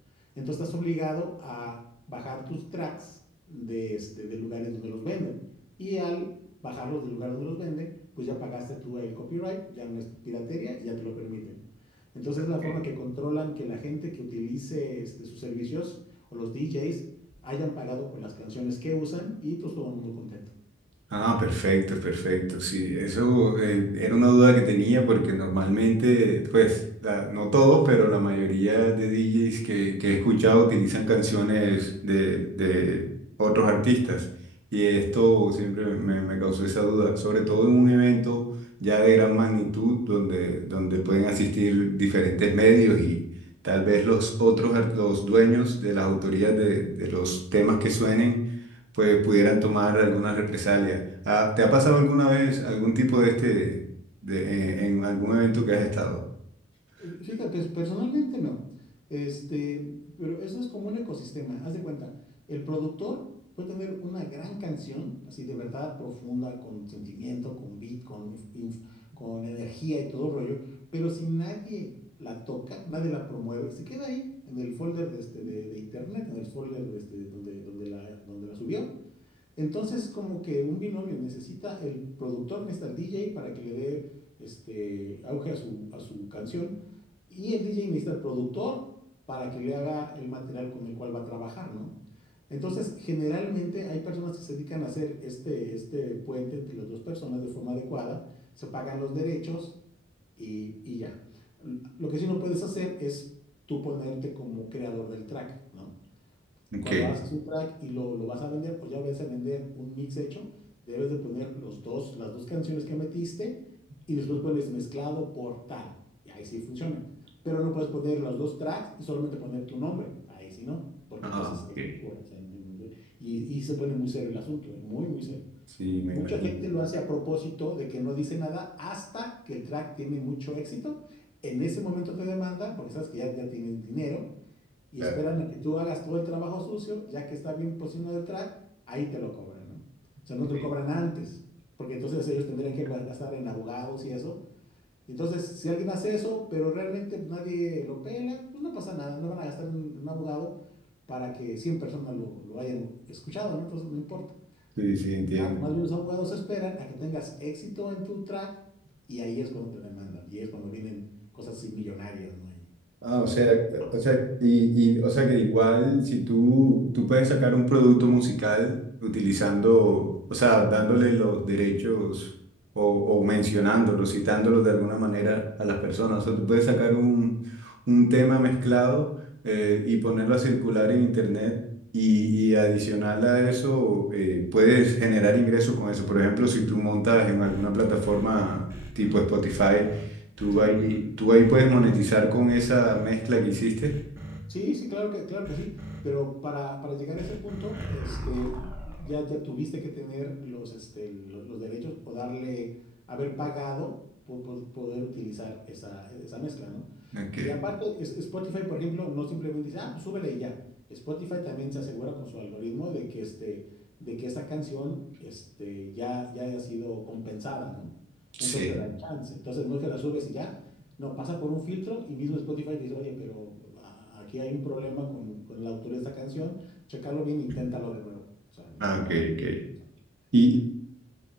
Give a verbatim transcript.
Entonces estás obligado a bajar tus tracks de, este, de lugares donde los venden. Y al bajarlos del lugar donde los venden, pues ya pagaste tú el copyright, ya no es piratería y ya te lo permiten. Entonces es la forma que controlan que la gente que utilice este, sus servicios o los D Js hayan pagado por las canciones que usan y pues todo el mundo contento. Ah, perfecto, perfecto. Sí, eso eh, era una duda que tenía porque normalmente, pues, la- no todos, pero la mayoría de D Js que, que he escuchado utilizan canciones de, de otros artistas. Y esto siempre me, me causó esa duda, sobre todo en un evento ya de gran magnitud donde, donde pueden asistir diferentes medios y tal vez los otros, ar- los dueños de las autorías de, de los temas que suenen, pues pudieran tomar alguna represalia. Ah, ¿te ha pasado alguna vez algún tipo de este, de, en, en algún evento que has estado? Fíjate, personalmente no, este, pero eso es como un ecosistema. Haz de cuenta, el productor puede tener una gran canción, así de verdad profunda, con sentimiento, con beat, con, con energía y todo el rollo, pero si nadie la toca, nadie la promueve, se queda ahí en el folder de, este, de, de internet, en el folder de este, donde, donde, la, donde la subió. Entonces como que un binomio necesita, el productor necesita el D J para que le dé este, auge a su, a su canción, y el D J necesita el productor para que le haga el material con el cual va a trabajar, ¿no? Entonces, generalmente hay personas que se dedican a hacer este, este puente entre las dos personas de forma adecuada, se pagan los derechos y, y ya. Lo que sí no puedes hacer es tú ponerte como creador del track, ¿no? Okay. Cuando haces un track y lo, lo vas a vender, pues ya vas a vender un mix hecho, debes de poner los dos, las dos canciones que metiste y después pones mezclado por tal, y ahí sí funciona. Pero no puedes poner los dos tracks y solamente poner tu nombre, ahí sí no, porque ah, entonces okay. Y, y se pone muy serio el asunto, muy, muy serio. Sí, me Mucha imagino. gente lo hace a propósito de que no dice nada hasta que el track tiene mucho éxito. En ese momento te demandan, porque sabes que ya, ya tienen dinero, y claro. esperan a que tú hagas todo el trabajo sucio, ya que está bien posicionado el track, ahí te lo cobran, ¿no? O sea, no te lo cobran antes, porque entonces ellos tendrían que gastar en abogados y eso. Entonces, si alguien hace eso, pero realmente nadie lo pela, pues no pasa nada, no van a gastar en un abogado para que cien personas lo, lo hayan escuchado, ¿no? Entonces no importa. Sí, sí, entiendo. Más bien los abogados esperan a que tengas éxito en tu track y ahí es cuando te demandan, y es cuando vienen cosas así millonarias, ¿no? Ah, o sea, o sea, y, y, o sea que igual si tú, tú puedes sacar un producto musical utilizando, o sea, dándole los derechos o, o mencionándolos, citándolos de alguna manera a las personas. O sea, tú puedes sacar un, un tema mezclado eh, y ponerlo a circular en internet y, y adicional a eso eh, puedes generar ingresos con eso. Por ejemplo, si tú montas en alguna plataforma tipo Spotify, tú ahí, tú ahí puedes monetizar con esa mezcla que hiciste. Sí, sí, claro que, claro que sí, pero para, para llegar a ese punto este, ya, ya tuviste que tener los, este, los, los derechos o darle, haber pagado por, por poder utilizar esa, esa mezcla, ¿no? Okay. Y aparte, Spotify, por ejemplo, no simplemente dice, ah, pues súbele y ya. Spotify también se asegura con su algoritmo de que, este, de que esa canción este, ya, ya haya sido compensada, ¿no? Entonces sí. te dan chance. Entonces no es que la subes y ya, no, pasa por un filtro y mismo Spotify dice, oye, pero aquí hay un problema con, con la autoría de esta canción, checarlo bien, inténtalo de nuevo. O sea, ah, ok, ok. Y,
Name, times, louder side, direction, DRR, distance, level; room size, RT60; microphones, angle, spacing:
voice 1, 0.4-1.8 2.1-3.2 3.5-5.4 5.8-6.3 6.6-11.6 12.1-15.9 16.3-17.0 17.4-20.4 57.0-58.6 59.1-62.1 62.5-63.2 63.6-70.6 70.9-71.9 72.2-78.9 79.6-84.0 84.4-86.8 87.3-88.8 89.3-91.9 92.5-98.2 98.6-99.7 100.4-101.1 101.6-103.2 103.7-105.5 105.7-105.9 106.8-110.5 110.8-113.5 114.1-115.9 116.3-117.0 117.4-120.8 121.1-121.6 122.0-122.9 123.2-125.4 126.1-131.0 131.4-134.3 134.9-138.5 138.9-139.8 140.3-141.4 141.8-144.4 145.1-150.5 151.1-154.2 155.4-158.5 159.1-161.0 161.3-162.7 163.2-163.4 163.8-163.9 190.5-190.7 194.5-195.7 196.0-202.7 203.1-203.9 204.3-210.5 210.9-213.6 214.0-217.9 218.4-220.5 221.0-228.2 228.6-229.2, left 1 dB, 30° left, 0 dB, 0.7 m, -34 dB
voice 2, 21.1-33.0 33.4-34.2 34.7-38.4 38.8-43.2 43.6-48.4 49.0-51.0 51.3-53.7 54.2-56.2 106.7-107.0 121.2-121.9 125.8-126.5 135.0-135.1 154.8-155.6 163.0-172.3 172.8-177.3 177.6-179.1 179.4-181.6 181.9-188.6 189.0-189.9 190.4-193.9 207.1-207.5 218.4-218.7 228.8-229.6 230.3-230.6, right 2 dB, 65° right, 3 dB, 0.7 m, -22 dB
sound 1, 187.4-190.0 190.4-191.0 191.4-191.9 192.5-193.1 193.8-194.4 195.4-196.0 197.2-199.1, right 1 dB, 15° right, 0.5 m, -37 dB
5.0 x 2.8 x 2.4 m, 0.67 s
head